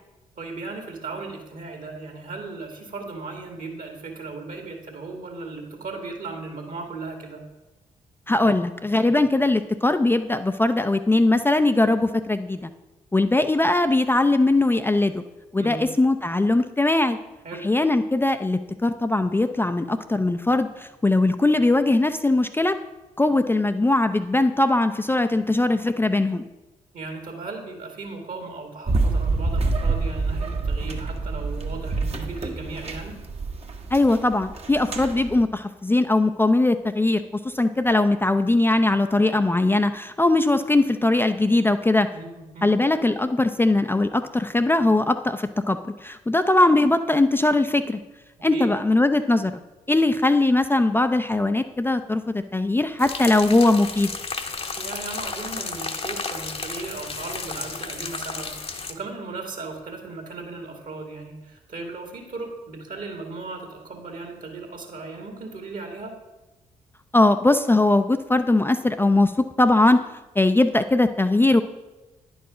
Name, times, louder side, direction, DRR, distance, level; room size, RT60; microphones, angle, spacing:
voice 1, 0.4-7.4 15.6-15.9 17.4-17.7 26.9-33.2 42.1-42.7 48.5-48.7 54.8-66.2, right 3 dB, 55° right, 3 dB, 1.9 m, -36 dB
voice 2, 8.3-12.7 13.1-15.2 15.5-17.2 17.6-22.8 23.2-26.4 33.9-42.1 42.6-48.0 48.4-49.5 49.9-54.1 67.1-69.3 69.6-70.0 70.4-71.6, left 2 dB, 15° left, 8 dB, 0.4 m, -20 dB
sound 1, 28.9-35.4, right 3 dB, 40° right, 1.0 m, -27 dB
sound 2, 53.0-58.9, left 4 dB, 35° left, 0.9 m, -33 dB
10.0 x 4.8 x 5.0 m, 1.1 s
hypercardioid pair, 40°, 16 cm